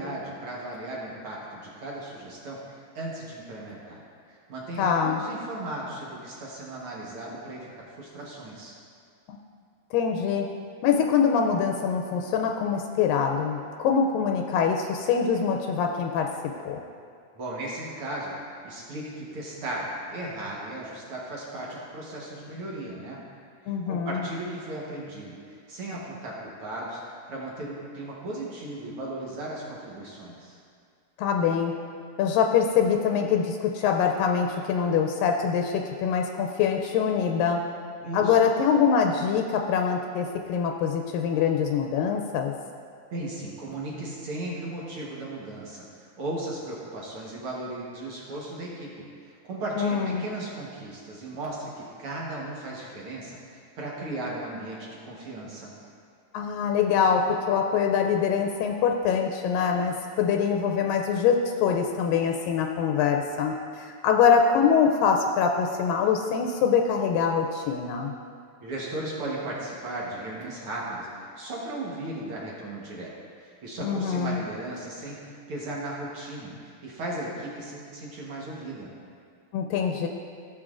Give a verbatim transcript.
para avaliar o impacto de cada sugestão antes de implementar. Mantenha Tá, todos informados sobre o que está sendo analisado para evitar frustrações. entendi. Mas e quando uma mudança não funciona como esperado? Como comunicar isso sem desmotivar quem participou? Bom, nesse caso, explique que testar, errar e ajustar faz parte do processo de melhoria, né? Uhum. Compartilhe o que foi aprendido, sem apontar culpados, para manter o clima positivo e valorizar as contribuições. Tá bem. Eu já percebi também que discutir abertamente o que não deu certo deixa a equipe mais confiante e unida. Agora, Isso. tem alguma dica para manter esse clima positivo em grandes mudanças? Bem, sim, comunique sempre o motivo da mudança, ouça as preocupações e valorize o esforço da equipe. Compartilhe Hum, pequenas conquistas e mostre que cada um faz diferença para criar um ambiente de confiança. Ah, legal, porque o apoio da liderança é importante, né? Mas poderia envolver mais os gestores também, assim, na conversa. Agora, como eu faço para aproximá-los sem sobrecarregar a rotina? Gestores podem participar de reuniões rápidas, só para ouvir e dar retorno direto. Isso aproxima a Uhum. liderança sem pesar na rotina e faz a equipe se sentir mais ouvida. Entendi.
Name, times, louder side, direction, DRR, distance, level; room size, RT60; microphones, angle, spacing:
voice 1, 0.0-4.0 4.3-8.7 17.3-18.3 18.6-23.2 23.8-27.0 27.3-30.6 38.0-38.3 43.1-55.7 68.6-71.1 71.4-73.1 73.4-78.9, right 1 dB, 60° right, -4 dB, 1.5 m, -36 dB
voice 2, 4.8-5.2 9.3-9.4 9.9-10.5 10.8-16.3 16.7-16.8 23.7-24.2 31.2-31.7 32.2-37.6 38.1-42.5 49.8-50.2 56.3-68.1 73.8-74.4 79.5-80.1, left 6 dB, 85° left, 3 dB, 2.2 m, -24 dB
15.0 x 6.8 x 2.5 m, 2.2 s
omnidirectional pair, 3.9 m